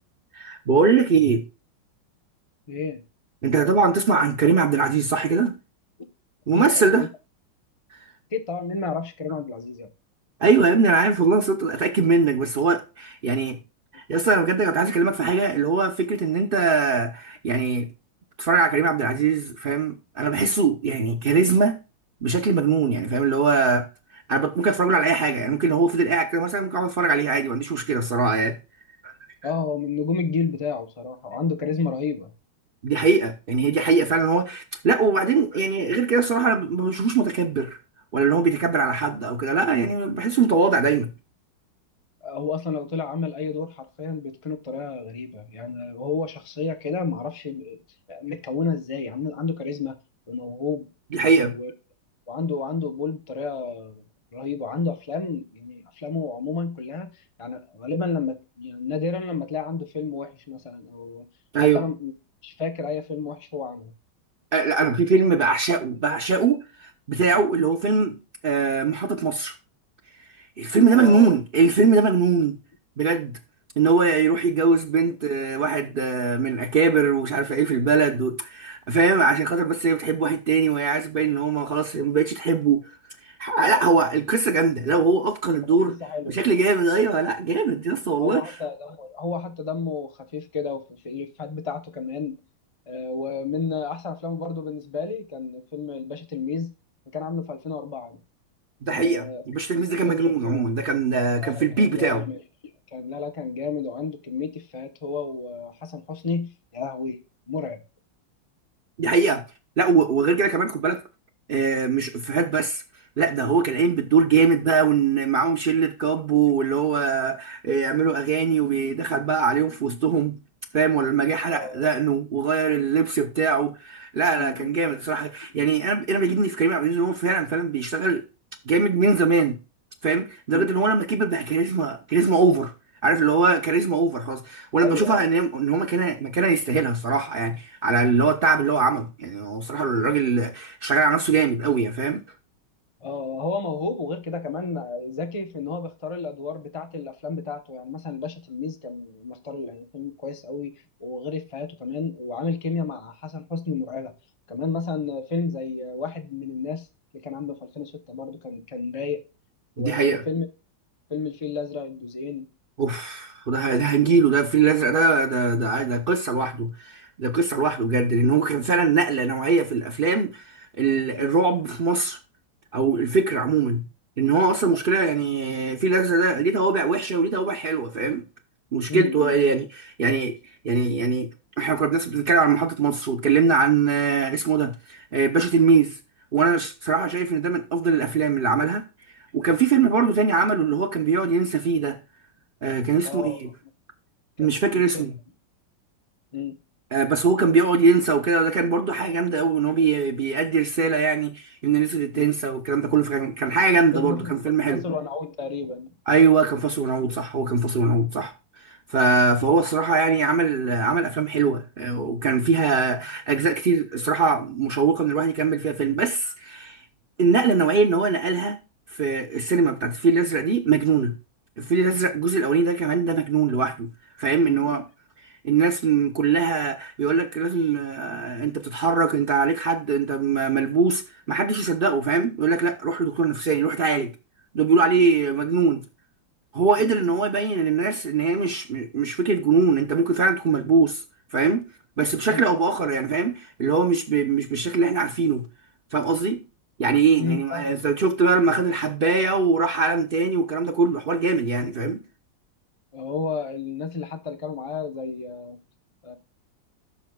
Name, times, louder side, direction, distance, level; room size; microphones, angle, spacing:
voice 1, 0.3-1.4 3.4-5.5 6.5-7.1 10.4-13.6 13.9-17.9 18.4-21.8 22.2-23.9 24.1-28.6 29.0-29.1 32.8-37.8 38.1-41.1 51.1-51.5 61.5-61.8 64.5-68.2 68.4-69.5 70.6-72.6 73.0-73.3 73.8-82.9 83.4-85.9 86.3-88.4 98.8-102.2 109.0-109.4 109.8-111.0 111.5-112.8 113.2-120.4 120.7-128.2 128.7-129.6 130.0-132.7 133.0-142.2 159.8-160.2 162.8-172.2 172.7-173.8 174.2-178.2 178.7-180.4 180.6-181.3 181.6-186.0 186.3-188.8 189.3-192.0 192.6-193.5 194.4-195.1 196.9-204.8 206.1-208.3 208.6-216.8 217.2-218.6 218.9-221.1 221.6-223.9 224.2-224.8 225.4-231.0 231.3-234.1 234.5-235.8 236.5-241.0 241.3-241.6 242.0-245.4 245.9-246.4 246.8-252.0, right 5 dB, 70° right, 0.5 m, -21 dB
voice 2, 2.7-3.0 6.5-7.1 8.3-9.9 29.4-32.3 40.3-40.4 42.2-47.8 48.1-50.0 50.3-50.9 51.2-51.7 52.3-54.0 54.3-61.2 61.6-62.1 62.4-63.9 70.9-71.3 83.6-83.8 85.6-86.4 88.2-92.4 92.9-96.7 97.1-98.2 98.9-99.4 100.1-100.7 101.4-102.4 102.9-107.2 107.5-107.8 121.5-121.9 124.4-125.0 130.5-130.7 134.8-135.3 138.2-138.3 143.0-154.1 154.5-156.9 157.1-159.2 159.8-160.5 161.1-162.5 171.2-171.3 178.9-179.4 189.7-189.9 193.0-193.4 194.4-195.1 196.3-196.6 202.1-202.2 203.9-204.3 204.7-205.9 224.5-224.8 234.8-235.1 236.8-237.1 242.3-242.6 247.2-247.7 251.6-252.0 252.9-255.6 256.0-256.2, left 5 dB, 40° left, 0.4 m, -31 dB
15.5 x 7.1 x 2.3 m
omnidirectional pair, 2.2 m